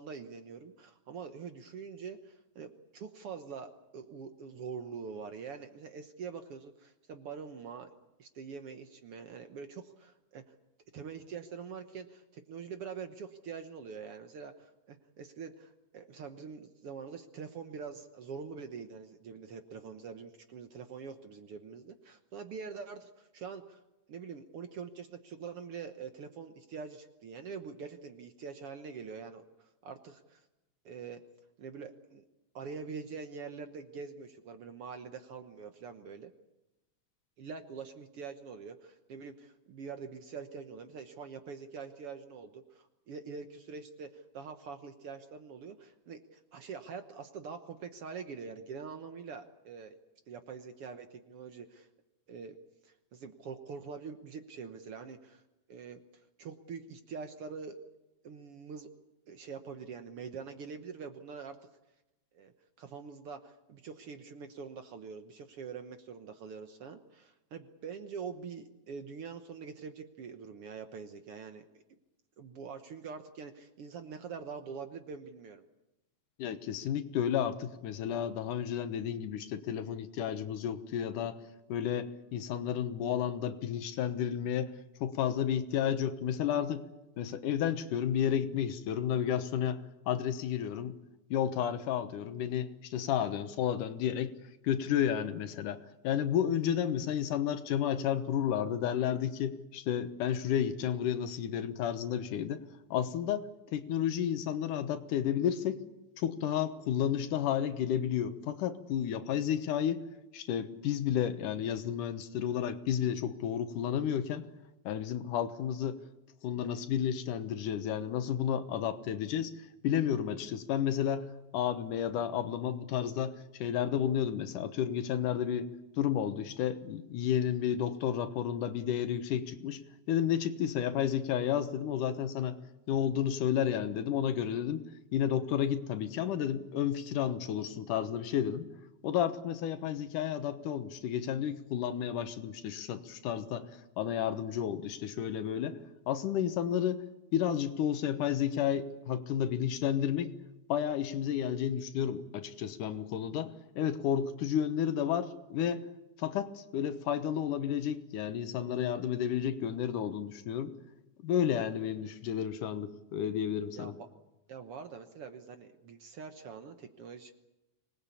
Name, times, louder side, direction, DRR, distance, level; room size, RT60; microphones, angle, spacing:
voice 1, 0.0-7.9 8.2-10.4 10.9-23.8 24.1-30.5 30.9-31.2 31.6-32.3 32.5-36.3 37.4-49.9 50.3-51.9 52.3-52.6 52.8-55.4 55.7-57.8 58.2-58.9 59.3-61.6 62.3-72.0 72.4-75.6 163.7-163.9 164.5-167.3, right 5 dB, 60° right, 7 dB, 1.7 m, -44 dB
voice 2, 76.4-81.4 81.7-84.7 85.0-86.8 87.2-89.8 90.1-90.9 91.3-94.3 94.6-102.6 102.9-105.8 106.2-110.1 110.3-114.5 114.9-116.0 116.4-119.5 119.8-125.7 126.0-129.8 130.1-132.6 132.9-134.9 135.1-138.7 139.0-143.7 144.0-145.8 146.1-147.0 147.3-150.4 150.7-155.8 156.2-160.7 161.2-164.0, left 9 dB, 85° left, 10 dB, 2.7 m, -31 dB
25.0 x 19.5 x 8.4 m, 0.97 s
omnidirectional pair, 3.6 m